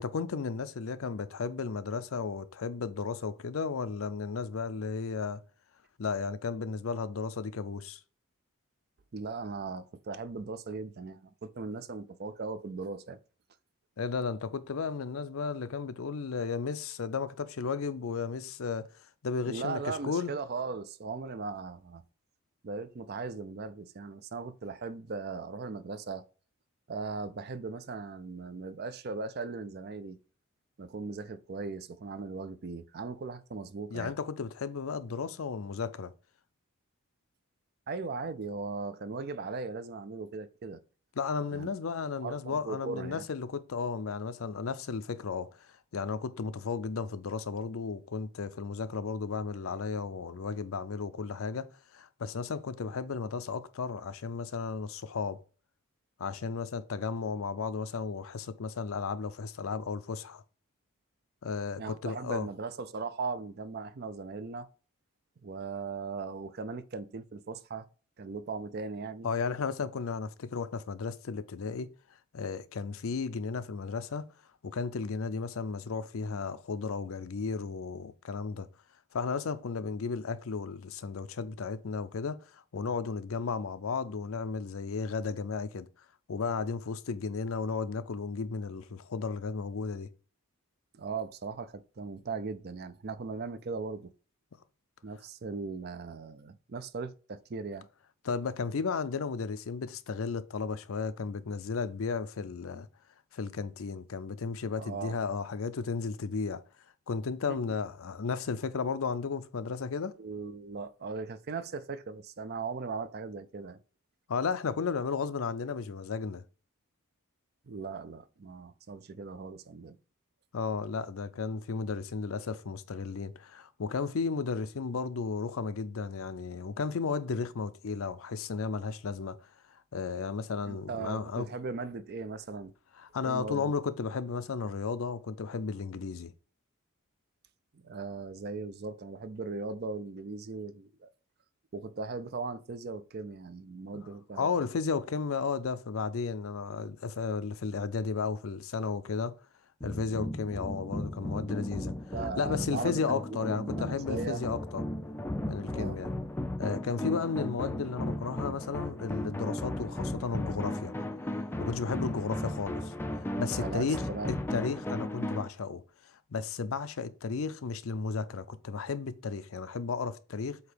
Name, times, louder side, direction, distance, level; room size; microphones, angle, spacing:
voice 1, 0.0-5.4 6.0-8.0 14.0-18.9 19.2-20.3 33.9-36.1 41.2-51.7 51.9-55.4 56.2-60.4 61.4-62.5 69.2-71.9 72.3-74.3 74.6-78.7 79.1-85.9 86.3-90.1 98.2-102.9 103.3-106.6 107.1-110.1 114.3-116.4 120.5-131.5 133.0-136.3 144.4-149.4 149.8-151.9 152.4-154.8 155.5-156.1 156.6-161.1 161.6-162.9 163.2-164.0 164.3-170.6, left 5 dB, 70° left, 0.5 m, -34 dB
voice 2, 9.1-13.2 19.5-22.0 22.6-26.2 26.9-30.2 30.8-34.1 37.9-40.8 41.5-41.7 42.2-43.2 61.8-64.7 65.4-67.9 68.2-69.3 90.9-94.1 95.0-97.9 104.8-105.2 107.5-107.6 110.2-113.8 117.7-120.0 130.6-132.7 133.2-133.7 137.7-141.1 141.7-144.5 152.1-154.4 155.7-156.0 163.5-164.3, right 4 dB, 45° right, 0.5 m, -38 dB
sound 1, 149.8-165.5, left 1 dB, 10° left, 0.4 m, -36 dB
8.0 x 2.9 x 5.0 m
head